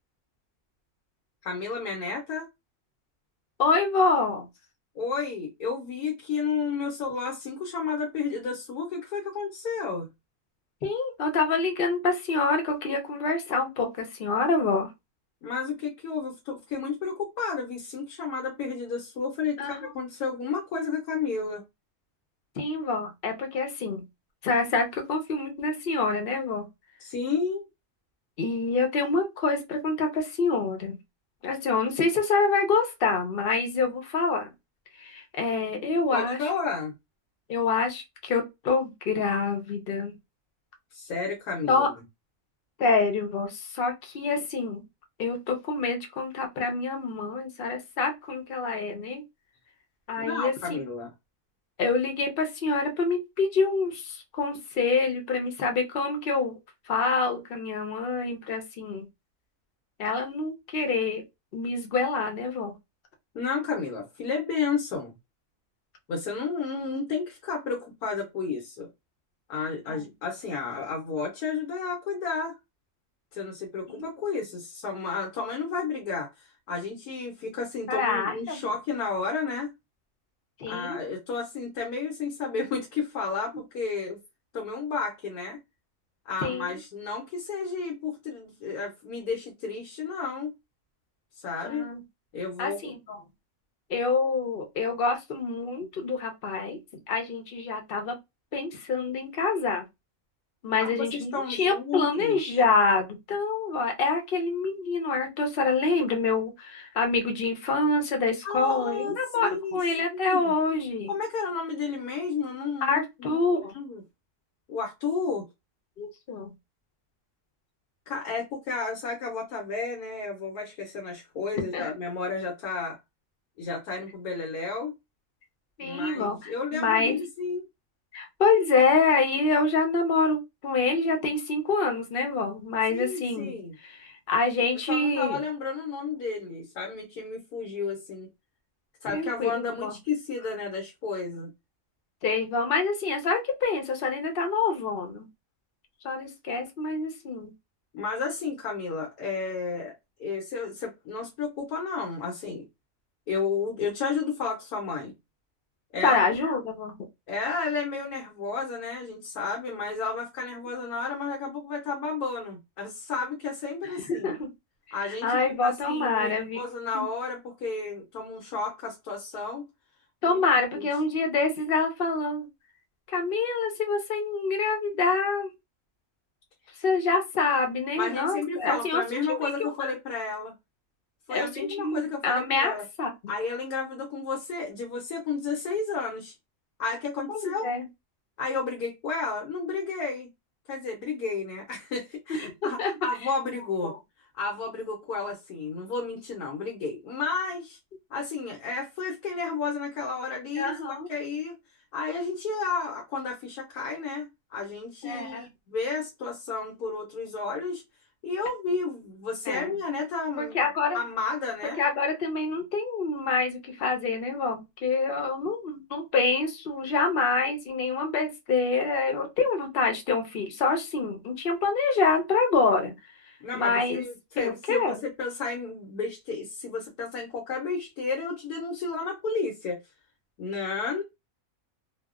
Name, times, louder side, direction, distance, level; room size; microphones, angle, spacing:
voice 1, 1.4-2.5 5.0-10.1 15.4-21.6 27.0-27.6 36.1-36.9 40.9-41.9 50.2-51.1 63.3-65.1 66.1-68.9 69.5-72.6 73.3-79.7 80.7-84.2 84.5-85.6 86.3-90.5 91.4-91.9 92.3-92.9 100.8-102.4 108.4-109.8 110.1-110.5 111.1-113.4 113.7-114.0 114.7-115.5 118.1-123.0 123.6-124.9 125.8-127.6 132.9-133.7 134.9-138.3 139.0-141.5 147.9-149.9 150.2-152.7 153.3-155.1 155.9-156.2 157.3-164.3 164.9-169.6 170.2-170.8 178.0-180.5 181.3-182.8 183.3-186.3 186.8-187.7 188.4-190.3 190.7-193.9 194.3-197.8 198.1-201.6 201.9-207.8 208.2-210.7 210.9-211.8 223.4-229.8 230.4-231.0, left 5 dB, 90° left, 1.2 m, -32 dB
voice 2, 3.6-4.5 10.8-14.9 19.6-19.8 22.6-24.0 24.4-26.7 28.4-31.0 31.4-34.5 35.0-36.4 37.5-40.1 41.7-41.9 42.8-44.8 45.2-49.2 50.1-50.8 51.8-56.6 56.9-59.1 60.0-61.2 61.5-62.7 73.9-74.0 77.9-78.6 80.6-81.0 86.4-86.7 91.6-92.0 92.6-93.2 93.9-96.8 97.1-98.2 98.5-99.8 100.6-111.1 112.8-113.7 116.0-116.5 121.7-121.9 125.8-127.2 128.1-135.4 139.1-139.9 142.2-145.3 146.0-147.5 156.0-157.0 164.1-164.5 165.0-166.6 166.9-167.0 170.2-172.5 173.1-175.5 176.8-179.0 179.3-179.9 181.3-183.1 187.3-187.9 192.4-192.9 193.8-194.0 200.5-201.1 205.0-205.5 209.5-209.7 210.4-211.0 211.8-222.9 223.5-224.0 224.4-225.0, left 4 dB, 55° left, 0.6 m, -26 dB
2.7 x 2.1 x 2.3 m
omnidirectional pair, 1.6 m